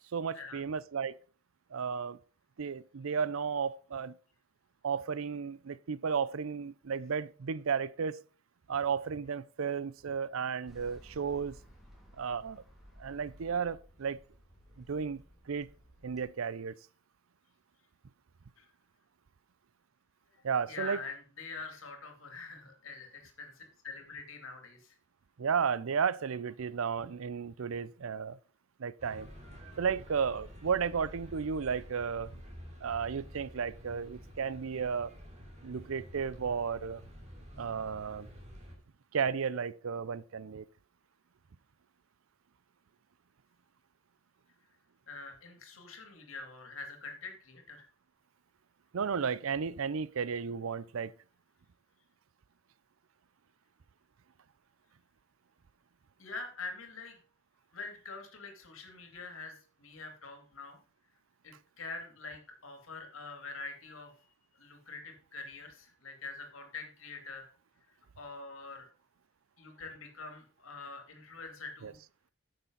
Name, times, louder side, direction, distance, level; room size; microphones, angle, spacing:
voice 1, 0.1-1.2 1.7-2.2 2.6-4.2 4.8-8.2 8.7-11.5 12.2-12.6 13.0-14.2 14.8-15.7 16.0-16.7 20.4-21.0 25.4-28.4 28.8-29.3 29.8-32.3 32.8-35.1 35.6-37.0 37.6-38.3 39.1-40.6 48.9-51.1 71.8-71.9, right 6 dB, 70° right, 0.5 m, -33 dB
sound 1, 10.7-16.2, equal, ahead, 2.7 m, -56 dB
voice 2, 20.7-24.9 45.1-47.9 56.2-57.2 57.7-60.8 61.4-64.1 64.5-67.5 68.2-68.9 69.6-72.0, left 4 dB, 70° left, 2.6 m, -45 dB
sound 2, 29.0-38.7, equal, 35° right, 2.9 m, -50 dB
9.8 x 6.7 x 5.3 m
head